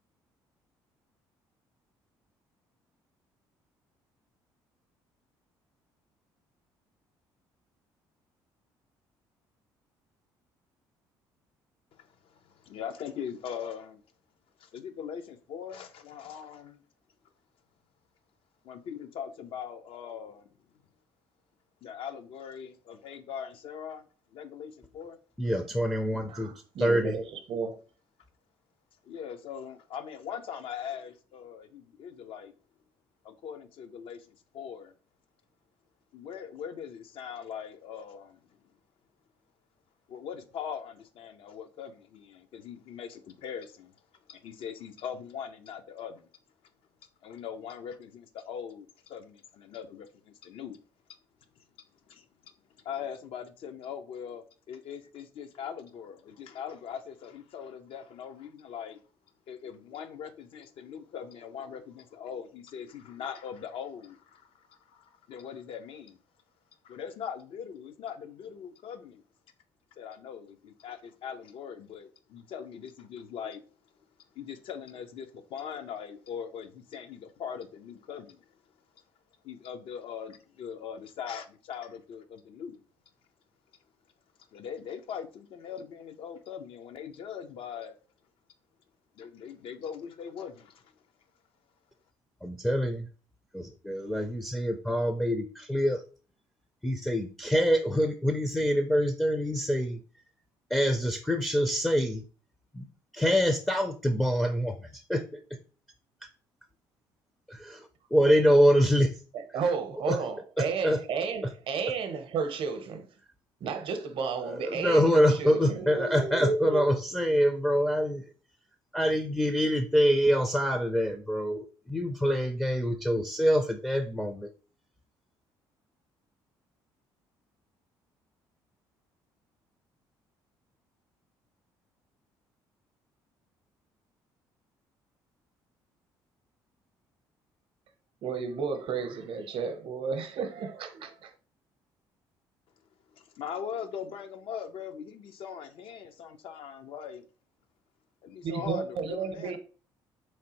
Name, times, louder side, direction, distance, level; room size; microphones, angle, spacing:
voice 1, 11.9-14.0 14.6-16.8 18.6-20.5 21.8-25.2 29.0-32.5 33.2-34.9 36.1-38.4 40.1-44.0 44.3-46.3 47.2-50.8 52.1-52.5 52.8-59.0 59.5-66.2 66.8-69.2 70.0-73.8 74.3-78.5 79.4-82.8 84.5-88.0 89.1-90.9 143.1-147.3 148.2-149.6, left 8 dB, 65° left, 0.5 m, -41 dB
voice 2, 25.4-26.5 26.8-27.2 92.4-93.1 93.5-96.0 96.8-100.0 100.7-102.2 102.7-102.9 103.1-105.4 107.5-109.2 109.5-109.6 110.1-110.2 110.8-111.0 114.4-118.2 118.9-124.5, equal, 5° left, 0.4 m, -25 dB
voice 3, 26.3-27.8 109.5-113.1 113.6-116.9 138.2-141.3 148.4-149.6, right 5 dB, 60° right, 0.7 m, -32 dB
3.7 x 3.2 x 2.9 m
supercardioid pair, 70°, 10 cm